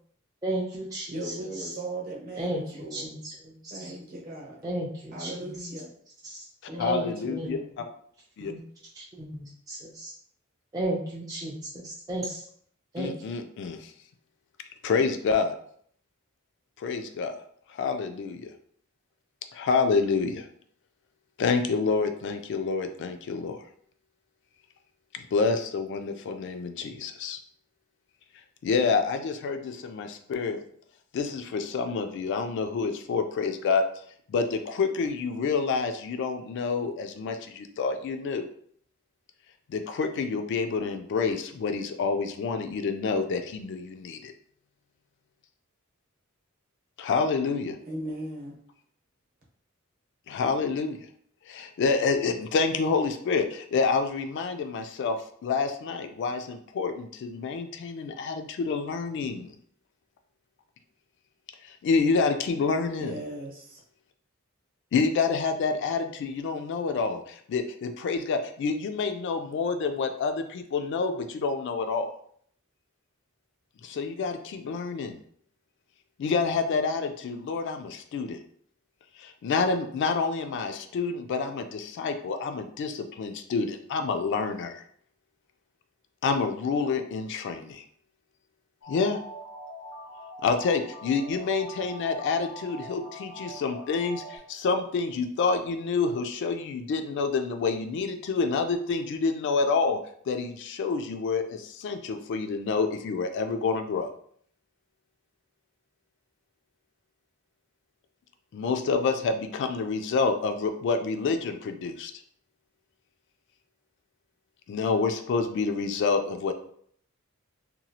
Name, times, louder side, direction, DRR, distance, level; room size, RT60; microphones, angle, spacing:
voice 1, 0.4-1.8 2.3-3.9 4.6-5.7 6.2-6.4 6.8-7.1 7.4-7.5 8.4-8.6 8.9-10.1 10.7-12.4 12.9-13.3, right 1 dB, 20° right, -5 dB, 0.4 m, -34 dB
voice 2, 1.1-3.1 3.7-4.6 5.1-5.9 6.7-7.9 47.9-48.5 63.0-63.8, right 1 dB, 45° right, -3 dB, 0.8 m, -37 dB
voice 3, 6.8-7.6 8.4-8.5 13.0-13.9 14.8-15.6 16.8-17.3 17.7-18.5 19.5-20.5 21.4-23.6 25.1-27.4 28.6-30.6 31.1-33.8 34.3-38.5 39.7-44.3 47.0-47.8 50.3-51.0 51.5-59.5 61.6-63.2 64.9-72.1 73.8-75.2 76.2-78.4 79.2-84.8 86.2-87.8 88.9-89.2 90.4-100.0 100.3-104.1 108.5-112.1 114.7-116.5, left 4 dB, 60° left, 7 dB, 0.3 m, -28 dB
sound 1, 88.8-94.4, equal, 85° left, 0.7 m, -43 dB
2.9 x 2.3 x 2.7 m, 0.62 s
head